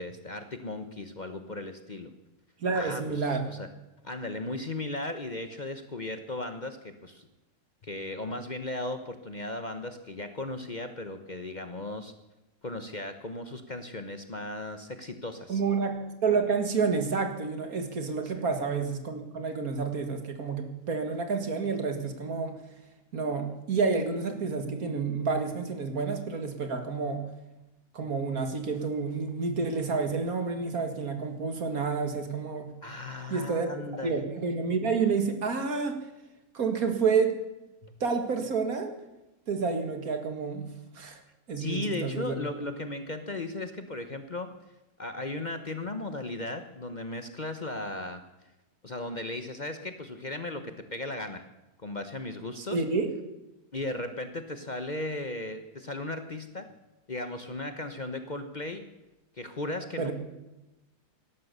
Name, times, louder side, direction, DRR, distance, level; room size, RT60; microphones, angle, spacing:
voice 1, 0.0-2.1 2.7-3.0 3.5-3.7 4.0-7.3 7.8-12.1 12.6-15.6 32.8-34.2 37.8-37.9 41.6-44.5 45.0-48.2 48.8-51.4 51.8-52.8 53.7-56.7 57.1-58.8 59.4-60.1, left 2 dB, 35° left, 8 dB, 1.0 m, -36 dB
voice 2, 2.6-3.5 15.5-22.6 23.1-27.2 27.9-32.7 33.3-33.7 34.0-36.1 36.5-37.4 38.0-38.9 39.5-41.2 41.5-42.4 52.6-53.1 60.0-60.1, right 5 dB, 70° right, 6 dB, 2.3 m, -29 dB
17.5 x 12.5 x 6.7 m, 0.98 s
omnidirectional pair, 1.6 m